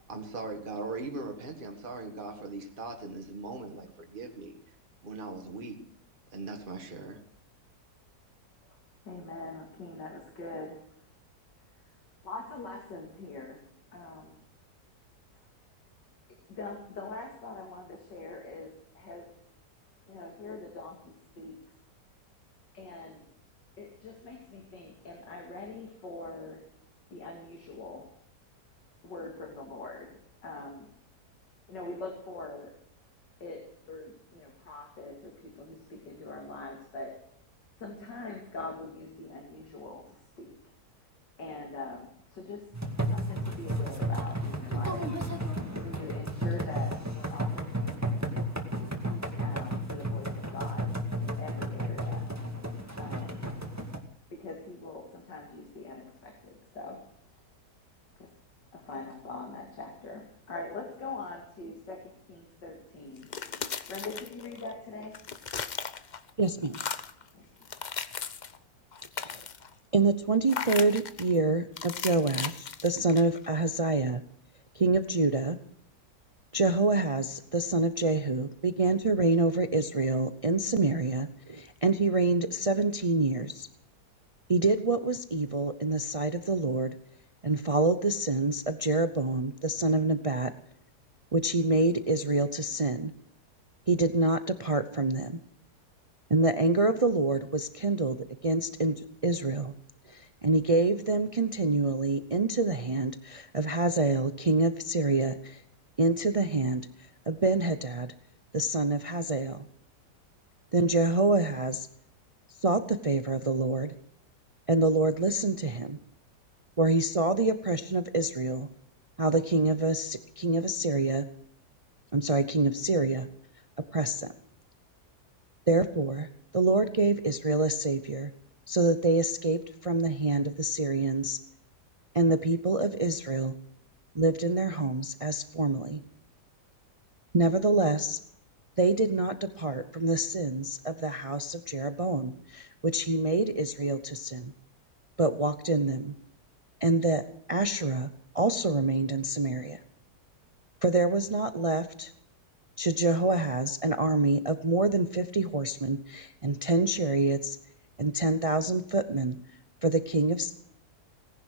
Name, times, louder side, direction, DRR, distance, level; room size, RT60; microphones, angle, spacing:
voice 1, 0.1-4.6 5.0-5.8 6.3-7.2, right 3 dB, 30° right, 3 dB, 2.0 m, -39 dB
voice 2, 9.1-10.8 12.2-13.7 13.9-14.4 16.5-19.3 20.1-21.6 22.7-23.3 23.8-26.6 27.1-28.1 29.0-30.9 31.7-32.7 33.4-37.1 37.8-40.5 41.4-42.7 43.1-45.1 45.9-48.5 49.4-50.9 51.2-52.3 53.0-53.4 54.3-57.0 58.2-58.3 58.7-63.3 63.9-65.2 67.3-67.5, left 3 dB, 85° left, 1 dB, 3.2 m, -43 dB
sound 1, 42.7-54.0, equal, 10° right, 1.9 m, -33 dB
sound 2, 63.2-64.7 65.0-66.3 66.7-67.2 67.6-68.6 68.9-69.7 70.5-71.3 71.8-73.5, left 6 dB, 55° left, 0.5 m, -37 dB
voice 3, 66.4-66.8 69.2-69.4 69.9-74.2 74.7-75.6 76.5-83.7 84.5-87.0 87.4-90.5 91.3-93.1 93.9-95.4 96.3-98.2 98.4-99.7 100.1-105.6 106.0-106.9 107.3-108.1 108.5-109.6 110.7-111.9 112.6-113.9 114.7-116.0 116.8-118.7 119.2-121.2 122.1-123.3 123.9-124.3 125.7-126.3 126.5-128.3 128.7-131.4 132.1-133.5 134.1-136.0 137.3-138.2 138.8-144.5 145.2-146.1 146.8-147.2 147.5-148.1 148.3-149.8 150.8-152.1 152.8-157.6 158.0-159.4 159.8-160.5, right 2 dB, 55° right, 10 dB, 0.3 m, -26 dB
18.5 x 11.0 x 6.4 m, 0.69 s
omnidirectional pair, 1.8 m